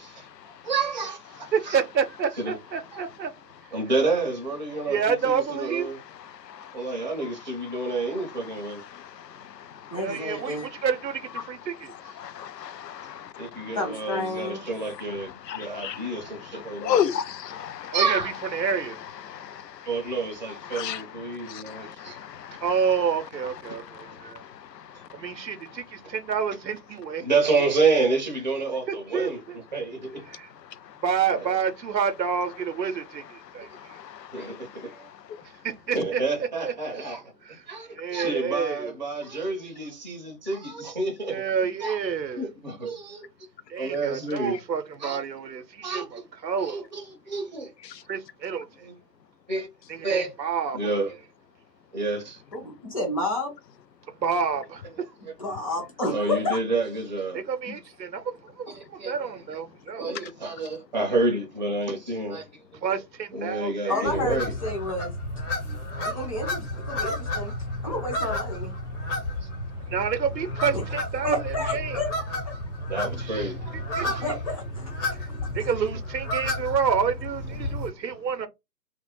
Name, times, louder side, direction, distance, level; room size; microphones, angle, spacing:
voice 1, 0.0-1.8 2.4-2.6 3.7-6.0 6.7-8.8 13.4-17.0 17.9-18.3 19.9-22.2 24.9-25.0 27.2-30.2 31.3-31.4 34.3-34.9 35.9-37.3 37.7-41.4 41.8-42.0 42.4-43.3 43.8-44.5 45.0-45.2 45.8-46.2 46.6-47.7 48.8-48.9 49.5-49.7 50.0-50.3 50.7-51.1 51.9-52.4 56.1-57.4 58.7-59.1 60.0-62.5 63.3-64.5 65.6-65.8 66.0-66.3 69.4-69.5 71.6-71.7 72.9-74.2 77.6-77.7, right 3 dB, 30° right, 0.4 m, -29 dB
voice 2, 1.5-3.3 4.9-5.9 10.0-12.1 17.9-19.0 22.6-24.4 25.1-27.3 28.9-29.6 30.3-30.5 31.0-34.0 35.4-36.2 36.6-37.0 37.4-37.7 37.9-38.9 41.3-42.5 43.7-46.9 48.1-48.9 49.9-50.9 54.1-54.8 57.3-60.1 62.8-64.1 69.9-72.0 73.2-73.4 73.9-74.1 75.2-75.3 75.5-78.5, right 6 dB, 85° right, 0.6 m, -29 dB
voice 3, 6.3-6.8 8.8-10.0 12.0-13.8 15.5-18.0 19.3-19.9 20.6-22.6 23.7-25.5 30.8-31.0 33.6-34.7 47.8-48.0, left 9 dB, 75° left, 0.6 m, -34 dB
voice 4, 9.9-10.7 13.7-14.7 52.5-53.5 55.4-56.6 57.7-57.8 58.7-58.8 63.9-65.1 66.0-67.5 67.8-68.7 70.7-70.8 71.2-72.3 74.0-75.1, left 2 dB, 20° left, 0.6 m, -30 dB
sound 1, 64.1-77.9, left 1 dB, 45° left, 1.2 m, -32 dB
2.4 x 2.0 x 3.0 m
figure-of-eight pair, 140°, 50 cm